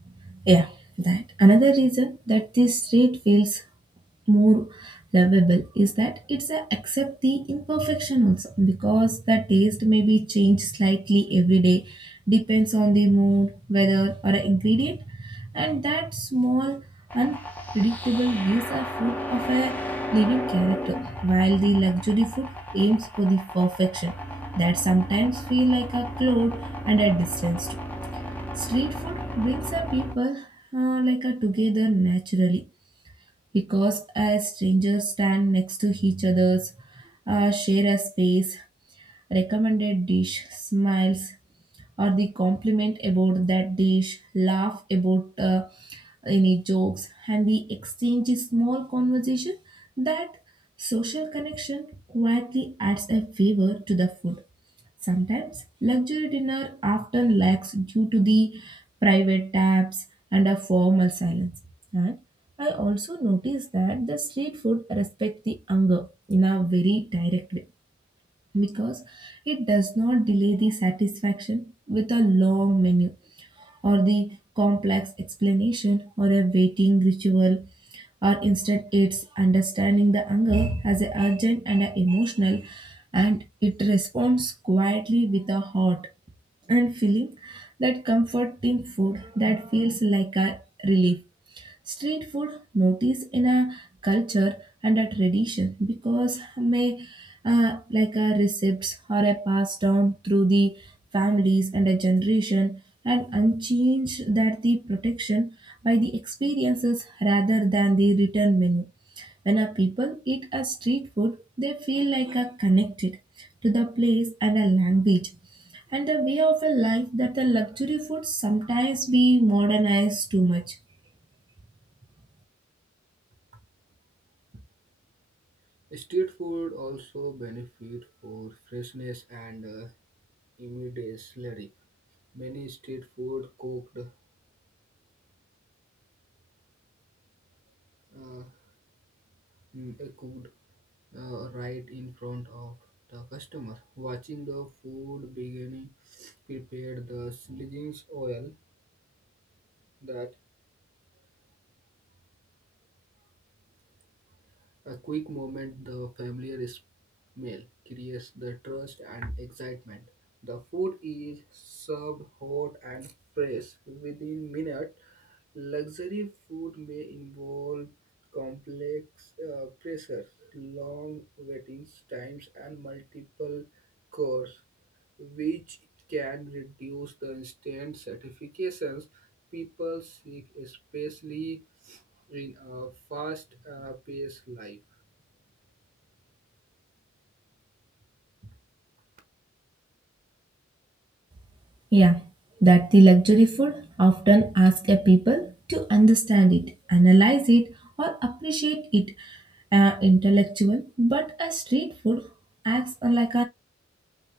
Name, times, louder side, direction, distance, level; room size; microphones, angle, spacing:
voice 1, 0.4-3.6 4.3-16.9 17.1-17.5 17.7-24.2 24.6-27.8 28.6-32.6 33.5-38.6 39.0-41.4 42.0-50.4 50.8-54.4 55.0-60.0 60.3-61.6 61.9-62.2 62.6-67.6 68.5-86.1 86.7-108.9 109.2-120.8 191.9-192.3 192.6-202.3 202.6-203.4, right 2 dB, 25° right, 0.5 m, -23 dB
sound 1, 17.1-30.1, equal, 10° left, 0.8 m, -34 dB
voice 2, 125.9-129.9 130.6-131.7 132.3-134.1 138.1-138.6 139.7-140.5 141.1-142.7 143.1-148.5 150.0-150.3 154.8-156.8 157.4-160.0 160.4-167.9 168.3-173.6 174.1-174.6 175.2-175.8 176.1-179.3 179.5-182.0 182.3-184.8 188.4-188.5, right 3 dB, 45° right, 1.0 m, -37 dB
5.5 x 2.8 x 3.0 m
head